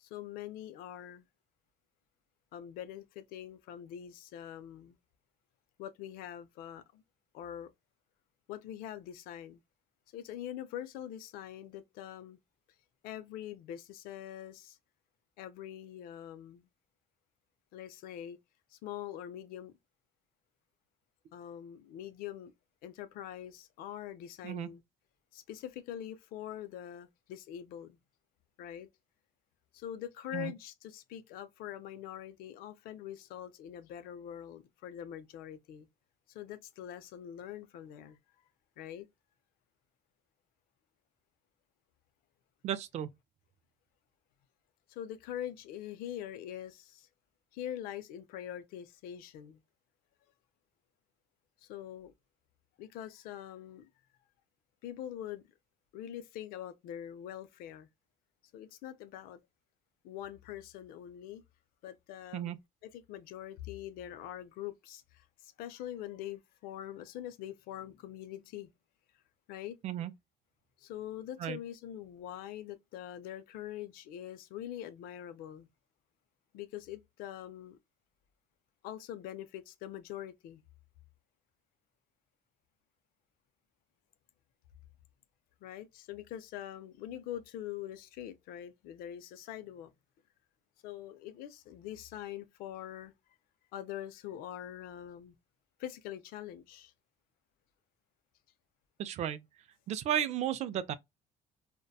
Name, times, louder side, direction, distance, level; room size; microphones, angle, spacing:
voice 1, 0.0-1.3 2.5-5.0 5.8-7.0 7.3-7.7 8.5-9.6 10.1-12.4 13.0-14.8 15.4-16.7 17.7-18.4 18.7-19.7 21.3-22.5 22.8-24.8 25.3-28.0 28.6-28.9 29.7-35.9 36.3-38.2 38.8-39.1 44.9-47.1 47.5-49.6 51.6-52.1 52.8-53.9 54.8-55.4 55.9-57.9 58.5-59.4 60.0-61.4 61.8-62.6 62.8-68.7 69.5-69.8 70.8-75.7 76.5-77.8 78.8-80.6 85.6-89.9 90.8-93.1 93.7-95.4 95.8-96.9, left 11 dB, 80° left, 0.5 m, -44 dB
voice 2, 42.6-43.1 62.3-62.6 69.8-70.1 71.4-71.6 99.0-99.4 99.9-100.9, right 10 dB, 50° right, 0.4 m, -34 dB
2.6 x 2.1 x 2.2 m
cardioid pair, 140°, 15 cm